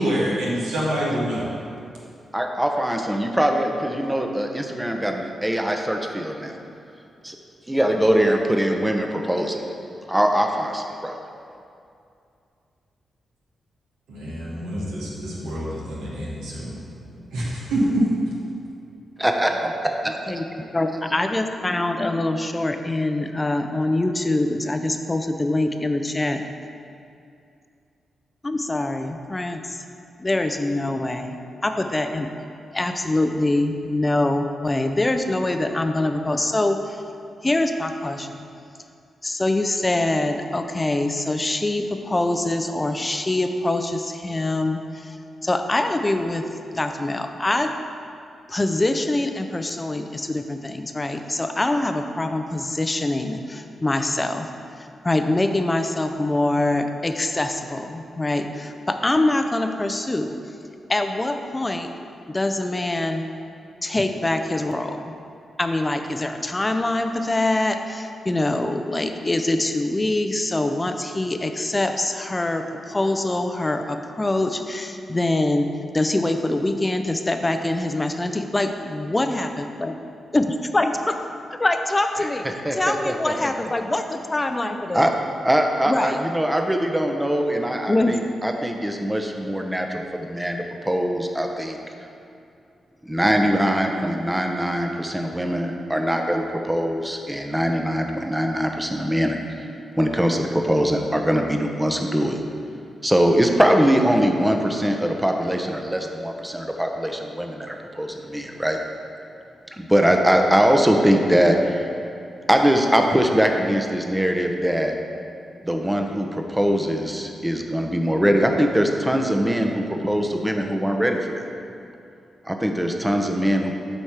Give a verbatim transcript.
anywhere and somebody will know. I, I'll find some. You probably, because you know uh, Instagram got an A I search field now. So you got to go there and put in women proposing. I'll, I'll find some probably. Man, when is this, this world is going to end soon? I just found a little short in uh, on YouTube. I just posted the link in the chat. I'm sorry, Prince. There is no way. I put that in. Absolutely no way. There is no way that I'm going to propose. So here's my question. So you said, okay, so she proposes or she approaches him. So I agree with Doctor Mel. I Positioning and pursuing is two different things, right? So I don't have a problem positioning myself, right? Making myself more accessible, right? But I'm not going to pursue. At what point does a man take back his role? I mean, like, is there a timeline for that? You know, like, is it two weeks? So once he accepts her proposal, her approach, then does he wait for the weekend to step back in his masculinity? Like, what happened? Like, like, talk, like, talk to me. Tell me what happens. Like, what's the timeline for this? I, I, I, right. I, you know, I really don't know, and I, I think I think it's much more natural for the man to propose. I think ninety-nine point nine nine percent of women are not going to propose, and ninety-nine point nine nine percent of men, when it comes to the proposing, are going to be the ones who do it. So it's probably only one percent of the population, or less than one percent of the population of women that are proposing to men, right? But I, I, I also think that I just, I push back against this narrative that the one who proposes is going to be more ready. I think there's tons of men who propose to women who weren't ready for that. I think there's tons of men who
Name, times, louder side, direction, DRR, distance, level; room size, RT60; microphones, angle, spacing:
voice 1, 0.0-1.5 14.1-16.8 17.3-18.1, right 1 dB, 85° right, -6 dB, 1.5 m, -26 dB
voice 2, 2.3-6.5 7.2-7.4 7.7-9.6 10.1-11.1 19.2-20.1 82.2-82.3 82.6-83.5 84.9-85.1 85.4-91.8 93.0-99.7 100.0-102.4 103.0-108.8 109.7-111.9 112.5-114.9 115.6-121.4 122.4-123.7, equal, 10° right, 3 dB, 0.8 m, -22 dB
voice 3, 20.7-26.4 28.4-29.8 30.2-31.4 31.6-32.3 32.7-37.0 37.4-38.4 39.2-45.2 45.4-46.4 46.7-47.7 48.5-54.5 54.8-60.4 60.9-61.9 62.3-63.3 63.8-65.1 65.6-75.7 75.9-80.0 80.3-80.4 80.7-81.1 81.6-82.4 82.8-85.1 85.9-86.2 87.9-88.1, left 2 dB, 25° left, 6 dB, 0.5 m, -24 dB
7.9 x 3.2 x 5.7 m, 2.5 s
hypercardioid pair, 40°, 0 cm